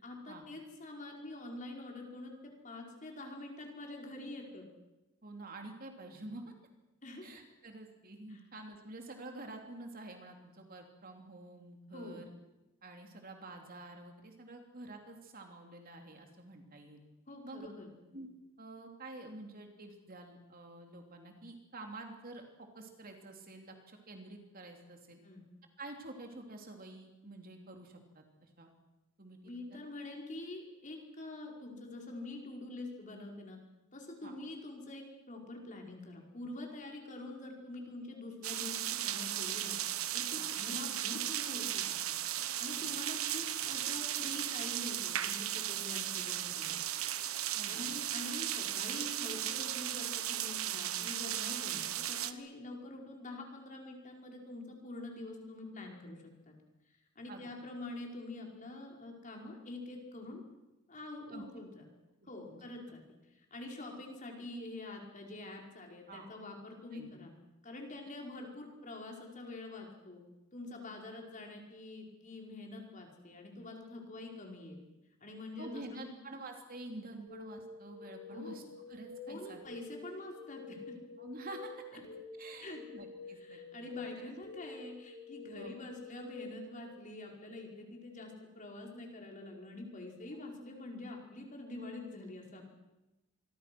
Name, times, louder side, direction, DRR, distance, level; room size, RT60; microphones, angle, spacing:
voice 1, 0.0-2.4 2.6-4.7 7.0-7.3 8.3-8.4 11.9-12.3 17.3-17.9 25.2-25.4 29.4-33.6 33.9-39.8 40.1-42.1 42.4-46.8 47.7-56.5 57.2-60.4 60.9-61.8 62.3-63.0 63.3-67.3 67.6-70.2 70.5-74.8 75.2-76.1 78.3-78.6 79.3-81.0 82.6-82.8 83.4-92.6, left 2 dB, 35° left, 1 dB, 5.1 m, -46 dB
voice 2, 5.2-6.5 7.2-12.3 12.8-17.0 17.4-17.7 18.1-18.3 18.6-25.2 25.8-28.7 29.2-29.8 34.2-34.3 40.4-40.5 47.5-47.8 57.3-57.5 61.3-61.4 62.2-62.6 66.1-66.3 66.9-67.1 70.9-71.0 74.2-74.3 75.6-78.6 78.9-79.6 81.2-81.8 82.3-83.9 85.6-85.7, right 2 dB, 40° right, 3 dB, 3.3 m, -48 dB
sound 1, 38.4-52.3, right 12 dB, 75° right, 1.3 m, -36 dB
sound 2, 77.3-86.8, left 3 dB, 85° left, 6.6 m, -48 dB
26.5 x 24.0 x 6.2 m, 0.97 s
head